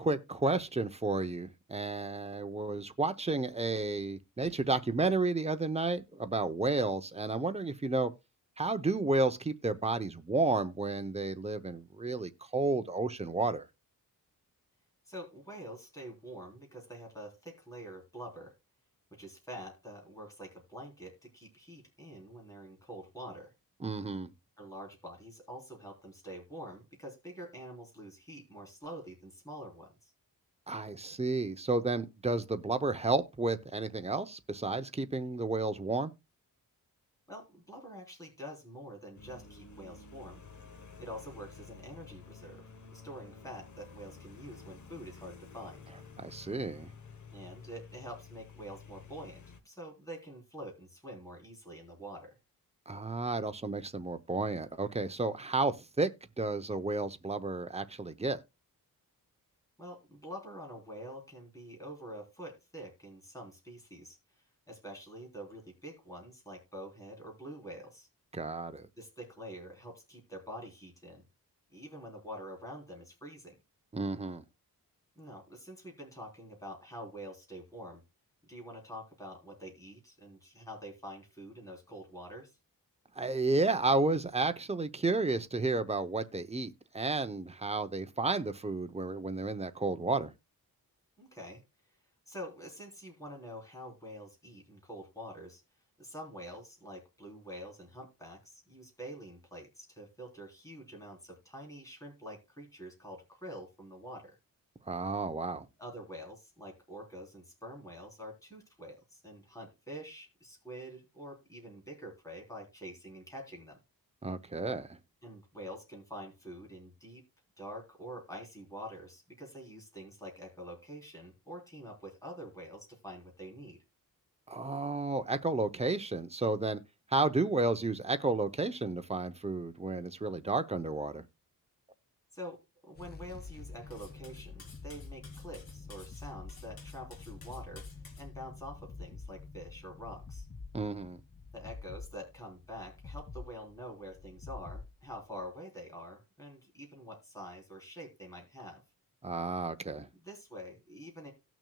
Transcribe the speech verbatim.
Quick question for you. I was watching a nature documentary the other night about whales, and I'm wondering if you know how do whales keep their bodies warm when they live in really cold ocean water? So, whales stay warm because they have a thick layer of blubber, which is fat that works like a blanket to keep heat in when they're in cold water. Hmm. Their large bodies also help them stay warm because bigger animals lose heat more slowly than smaller ones. I see. So then, does the blubber help with anything else besides keeping the whales warm? Well, blubber actually does more than just keep whales warm. It also works as an energy reserve, storing fat that whales can use when food is hard to find. I see. And it, it helps make whales more buoyant, so they can float and swim more easily in the water. Ah, it also makes them more buoyant. Okay, so how thick does a whale's blubber actually get? Well, blubber on a whale can be over a foot thick in some species, especially the really big ones like bowhead or blue whales. Got it. This thick layer helps keep their body heat in, even when the water around them is freezing. Hmm. Now, since we've been talking about how whales stay warm, do you want to talk about what they eat and how they find food in those cold waters? I, yeah, I was actually curious to hear about what they eat and how they find the food where, when they're in that cold water. Okay. So, uh, since you want to know how whales eat in cold waters, some whales, like blue whales and humpbacks, use baleen plates to filter huge amounts of tiny shrimp like creatures called krill from the water. Oh, wow. Other whales, like orcas and sperm whales, are toothed whales and hunt fish, squid, or even bigger prey by chasing and catching them. Okay. And whales can find food in deep, dark, or icy waters because they use things like echolocation or team up with other whales to find what they need. Oh, echolocation. So then, how do whales use echolocation to find food when it's really dark underwater? So, when whales use echolocation, they make clicks or sounds that travel through water and bounce off of things like fish or rocks. Hmm. The echoes that come back help the whale know where things are, how far away they are, and even what size or shape they might have. Ah, okay. This way, even if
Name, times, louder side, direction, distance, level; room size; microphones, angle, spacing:
voice 1, 0.0-8.1 8.6-13.7 23.8-24.3 30.7-36.1 46.2-46.9 52.9-56.1 56.4-58.4 68.3-68.9 73.9-74.4 83.2-90.3 104.9-105.7 114.2-115.0 124.5-126.8 127.1-131.2 140.7-141.2 149.2-150.1, right 3 dB, 20° right, 0.7 m, -32 dB
voice 2, 15.1-18.5 19.1-23.5 24.6-30.1 37.3-40.4 41.0-45.8 47.3-52.4 59.8-64.2 64.7-68.1 69.0-71.2 71.7-73.5 75.2-78.0 78.5-82.5 91.2-91.6 92.3-95.6 96.0-104.4 105.8-113.8 115.2-117.2 117.6-123.8 132.3-132.6 132.8-140.5 141.5-148.8 150.2-151.3, equal, 10° left, 3.6 m, -46 dB
sound 1, 39.1-49.6, left 5 dB, 50° left, 1.1 m, -52 dB
sound 2, 133.0-145.5, left 4 dB, 25° left, 0.6 m, -47 dB
Cutlery silverware, 133.9-138.3, left 4 dB, 75° left, 3.4 m, -55 dB
18.0 x 6.1 x 2.3 m
wide cardioid pair, 135°, 36 cm